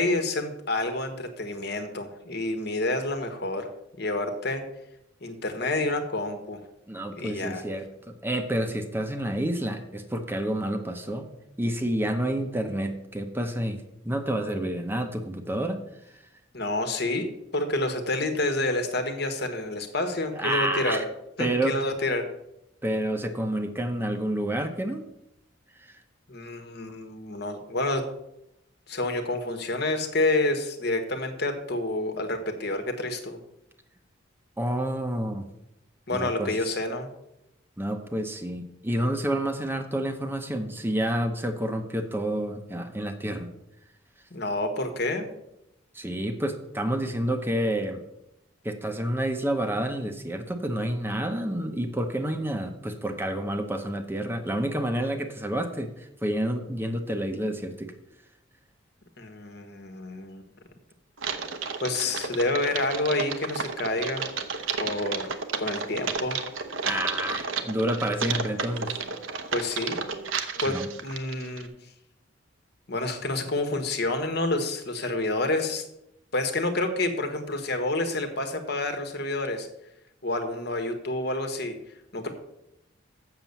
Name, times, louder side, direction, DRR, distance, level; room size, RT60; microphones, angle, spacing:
voice 1, 0.0-3.7 4.0-4.6 5.2-6.6 7.2-7.6 16.5-21.0 21.4-22.3 26.3-28.0 28.9-33.4 36.1-37.1 44.3-45.3 59.2-60.4 61.8-64.2 64.8-65.2 65.6-66.4 69.5-70.0 70.6-70.7 71.0-71.7 72.9-75.8 76.3-79.7 80.2-81.7 82.1-82.3, left 2 dB, 55° left, 7 dB, 1.3 m, -28 dB
voice 2, 6.9-11.3 11.6-15.8 20.4-21.0 21.4-21.8 22.8-25.0 25.8-26.0 34.6-35.5 36.1-36.5 37.8-43.5 45.9-48.0 48.6-57.9 66.8-69.0 70.7-70.9, right 1 dB, 10° right, 6 dB, 0.8 m, -29 dB
Typing, 61.2-71.7, right 5 dB, 80° right, 0.9 m, -32 dB
7.5 x 6.7 x 7.0 m, 0.84 s
head